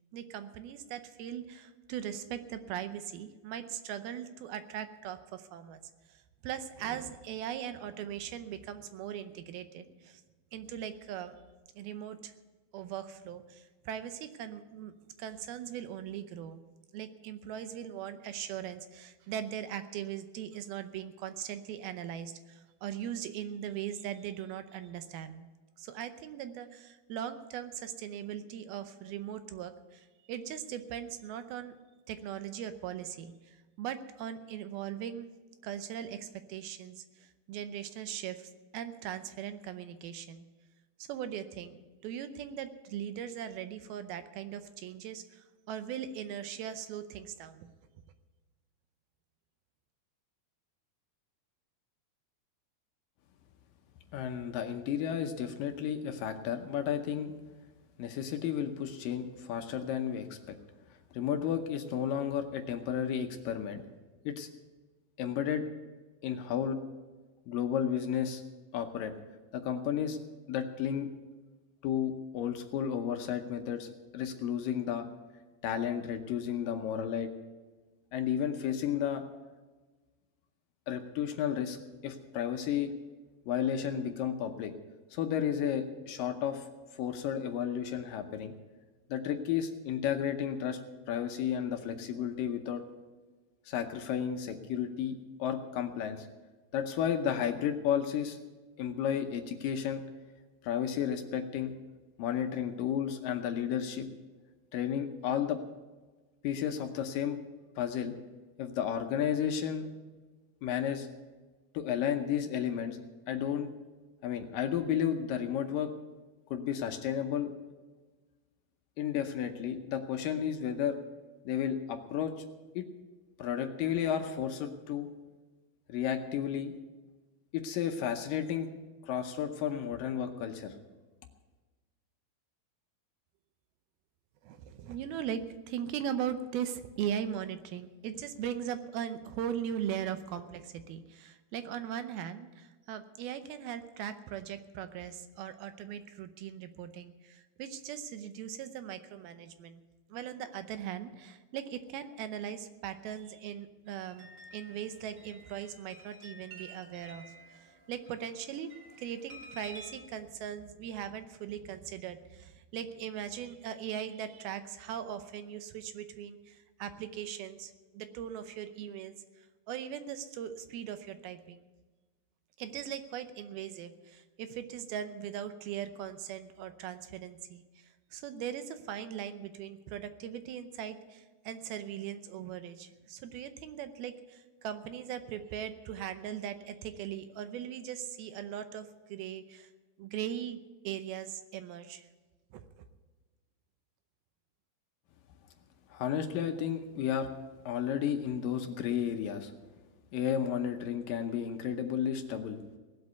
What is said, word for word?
The companies that fail to respect the privacy might struggle to attract top performers. Plus, as A I and automation becomes more integrated into like uh, remote or workflow, privacy con- concerns will only grow. Like employees will want assurance that their activity is not being constantly analyzed or used in the ways that they do not understand. So I think that the long term sustainability of remote work, it just depends not on technology or policy, but on evolving cultural expectations, generational shifts, and transparent communication. So, what do you think? Do you think that leaders are ready for that kind of changes, or will inertia slow things down? And the interior is definitely a factor, but I think necessity will push change faster than we expect. Remote work is no longer a temporary experiment, it's embedded in how global business operate. The companies that cling to old school oversight methods risk losing the talent, reducing the morale, and even facing the reputational risk if privacy violation become public. So there is a sort of forced evolution happening. The trick is integrating trust, privacy, and the flexibility without sacrificing security or compliance. That's why the hybrid policies employ education, privacy respecting, monitoring tools, and the leadership training, all the pieces of the same puzzle. If the organization manage to align these elements, I don't, I mean, I do believe the remote work could be sustainable indefinitely. The question is whether they will approach it productively or forced to reactively. It's a fascinating crossroad for modern work culture. You know, like thinking about this A I monitoring, it just brings up a whole new layer of complexity. Like, on one hand, uh, A I can help track project progress or automate routine reporting, which just reduces the micromanagement. While on the other hand, like it can analyze patterns in um, in ways like employees might not even be aware of, like potentially creating privacy concerns we haven't fully considered. Like imagine a AI that tracks how often you switch between applications, the tone of your emails, or even the sto- speed of your typing. It is like quite invasive if it is done without clear consent or transparency. So there is a fine line between productivity insight and surveillance overreach. So do you think that like companies are prepared to handle that ethically, or will we just see a lot of gray gray areas emerge? Honestly, I think we are already in those gray areas. A I monitoring can be incredibly stable,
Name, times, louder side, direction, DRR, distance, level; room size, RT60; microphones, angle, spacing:
voice 1, 0.1-5.8 6.1-10.2 10.5-11.3 11.8-12.3 12.7-16.6 16.9-25.5 25.8-31.8 32.1-35.3 35.6-40.5 41.0-47.7 134.4-149.8 150.1-171.6 172.6-189.7 190.0-192.1 192.5-192.6, right 9 dB, 80° right, 10 dB, 2.6 m, -40 dB
voice 2, 54.1-57.3 58.0-60.6 61.1-63.8 64.3-64.5 65.2-65.6 66.2-66.8 67.5-68.4 68.7-69.1 69.5-70.2 70.5-71.1 71.8-75.1 75.6-77.3 78.1-79.2 80.9-81.8 82.0-82.9 83.5-84.7 85.1-86.6 87.0-88.5 89.1-90.8 91.1-92.8 93.7-96.3 96.7-98.4 98.8-100.0 100.6-101.7 102.2-104.1 104.7-105.6 106.4-107.4 107.8-108.1 108.6-109.9 110.6-111.1 111.7-113.0 113.3-113.7 114.2-115.9 116.5-117.5 119.0-121.0 121.5-122.4 122.8-122.9 123.4-125.1 125.9-126.7 127.5-128.7 129.0-130.7 195.9-197.3 197.7-199.5 200.1-202.6, left 9 dB, 75° left, 6 dB, 2.3 m, -32 dB
Garden chimes, 153.9-160.0, right 1 dB, 35° right, 2.0 m, -51 dB
18.0 x 7.9 x 8.1 m, 1.3 s
omnidirectional pair, 4.4 m